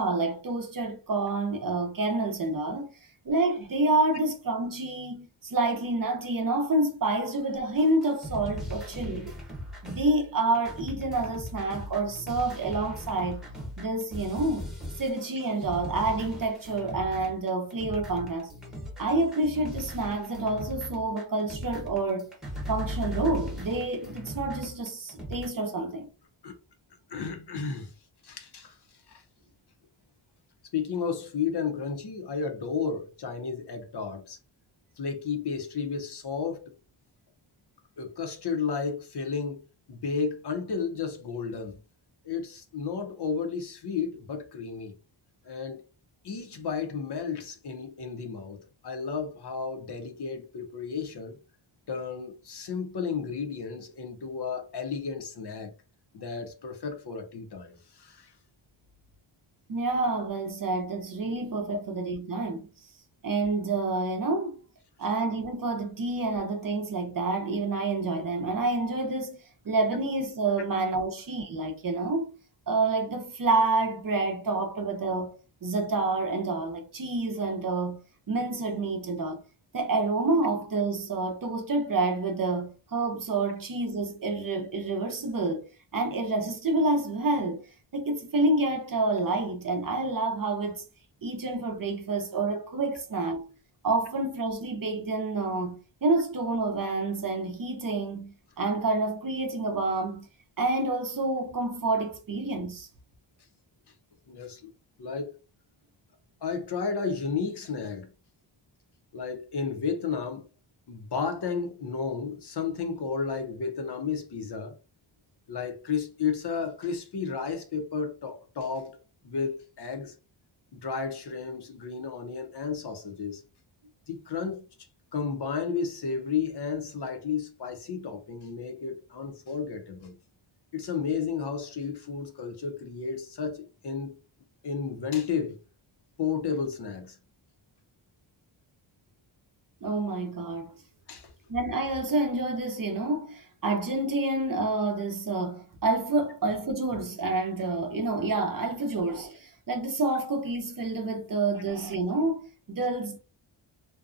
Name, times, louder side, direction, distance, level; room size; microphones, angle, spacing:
voice 1, 0.0-2.9 3.3-9.3 9.8-13.4 13.8-14.7 15.0-18.5 19.0-22.3 22.7-26.1 59.7-62.7 63.2-64.6 65.0-69.4 69.6-72.4 72.7-75.3 75.6-79.4 79.7-87.6 87.9-90.8 91.2-93.5 93.8-100.3 100.6-102.9 139.8-140.7 141.5-153.2, right 2 dB, 45° right, 0.6 m, -28 dB
sound 1, 7.8-25.5, equal, ahead, 1.0 m, -39 dB
voice 2, 27.1-27.9 28.2-29.2 30.7-34.4 35.0-36.7 38.0-41.8 42.2-45.0 45.4-45.8 46.2-51.4 51.9-55.7 56.1-58.3 61.7-61.8 104.3-104.7 105.0-105.4 106.4-108.1 109.1-110.5 110.9-114.8 115.5-119.0 119.2-120.1 120.7-123.4 124.1-124.6 125.1-130.2 130.7-134.2 134.6-135.6 136.2-137.2 141.1-141.3, left 6 dB, 55° left, 0.7 m, -32 dB
2.6 x 2.1 x 2.5 m
wide cardioid pair, 95°, 49 cm